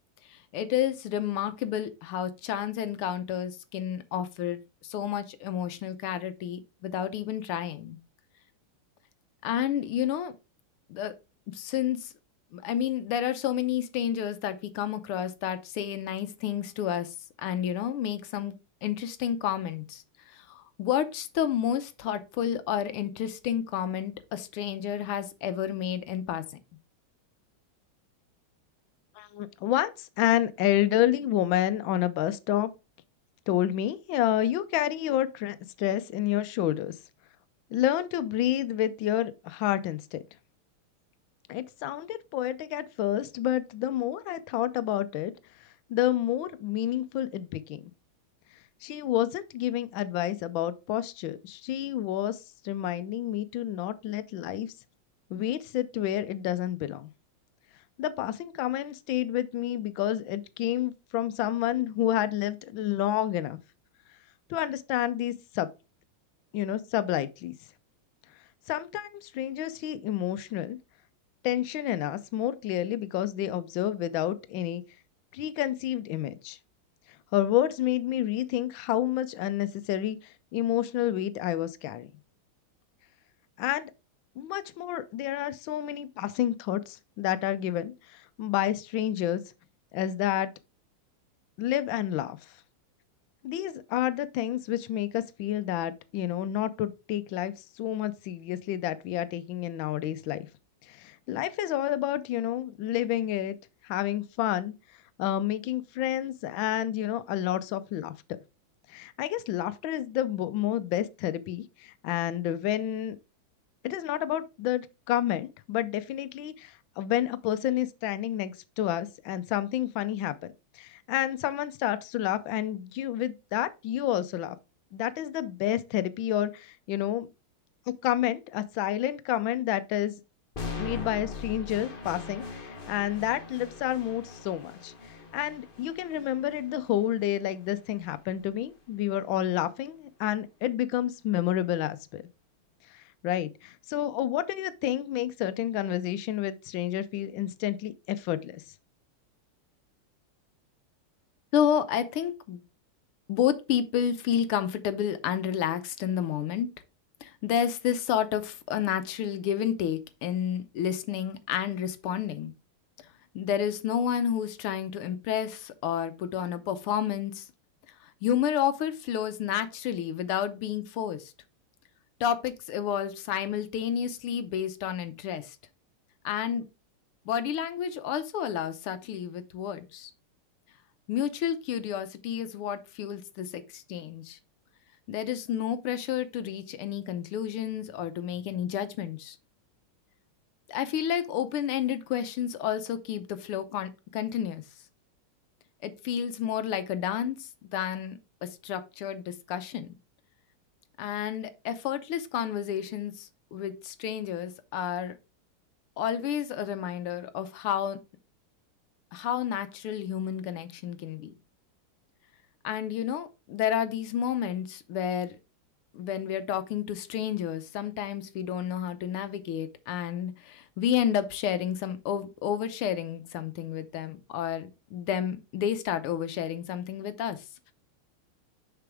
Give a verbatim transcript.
It is remarkable how chance encounters can offer so much emotional clarity without even trying. And you know, the, since I mean, there are so many strangers that we come across that say nice things to us and you know, make some interesting comments. What's the most thoughtful or interesting comment a stranger has ever made in passing? Once an elderly woman on a bus stop told me, uh, You carry your tra- stress in your shoulders. Learn to breathe with your heart instead. It sounded poetic at first, but the more I thought about it, the more meaningful it became. She wasn't giving advice about posture, she was reminding me to not let life's weight sit where it doesn't belong. The passing comment stayed with me because it came from someone who had lived long enough to understand these sub, you know, sublighties. Sometimes strangers see emotional tension in us more clearly because they observe without any preconceived image. Her words made me rethink how much unnecessary emotional weight I was carrying. And much more, there are so many passing thoughts that are given by strangers as that live and laugh. These are the things which make us feel that, you know, not to take life so much seriously that we are taking in nowadays life. Life is all about, you know, living it, having fun, uh, making friends, and, you know, a lots of laughter. I guess laughter is the bo- more best therapy. And when it is not about the comment, but definitely uh, when a person is standing next to us and something funny happen and someone starts to laugh and you with that you also laugh, that is the best therapy. Or you know, a comment, a silent comment that is made by a stranger passing, and that lifts our mood so much. And you can remember it the whole day, like this thing happened to me, we were all laughing, and it becomes memorable as well. Right. So, uh, what do you think makes certain conversation with stranger feel instantly effortless? So I think both people feel comfortable and relaxed in the moment. There's this sort of a natural give and take in listening and responding. There is no one who's trying to impress or put on a performance. Humor often flows naturally without being forced. Topics evolve simultaneously based on interest. And body language also allows subtly with words. Mutual curiosity is what fuels this exchange. There is no pressure to reach any conclusions or to make any judgments. I feel like open ended questions also keep the flow con- continuous. It feels more like a dance than a structured discussion. And effortless conversations with strangers are always a reminder of how how natural human connection can be. And you know, there are these moments where when we're talking to strangers, sometimes we don't know how to navigate and we end up sharing some o- oversharing something with them, or them they start oversharing something with us.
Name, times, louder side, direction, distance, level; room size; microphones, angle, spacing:
voice 1, 0.3-8.0 9.4-10.3 10.9-11.1 11.5-12.1 12.5-18.5 18.8-26.4 151.5-152.6 153.3-156.7 157.2-162.5 163.3-167.4 168.0-171.3 172.2-175.6 176.2-176.7 177.3-180.1 181.1-184.4 185.1-189.4 190.7-194.6 195.8-199.9 201.0-205.2 206.0-208.0 209.1-211.3 212.6-215.4 215.9-227.4, left 10 dB, 90° left, 1.7 m, -30 dB
voice 2, 29.2-32.7 33.5-36.9 37.7-40.2 41.5-45.3 45.9-47.8 48.8-52.4 52.6-54.7 55.3-57.1 58.0-63.6 64.5-65.7 66.5-67.5 68.7-70.8 71.4-74.8 75.3-76.6 77.3-80.2 80.5-82.1 83.6-83.9 84.4-89.4 89.9-90.5 91.6-92.4 93.4-100.5 100.9-103.6 103.8-104.7 105.2-108.1 108.9-113.2 113.8-124.6 124.9-127.3 128.0-130.2 130.8-134.9 135.3-142.2 142.9-148.6, left 12 dB, 70° left, 1.3 m, -29 dB
sound 1, 130.5-138.6, left 4 dB, 35° left, 0.9 m, -41 dB
6.8 x 5.9 x 3.4 m
omnidirectional pair, 2.4 m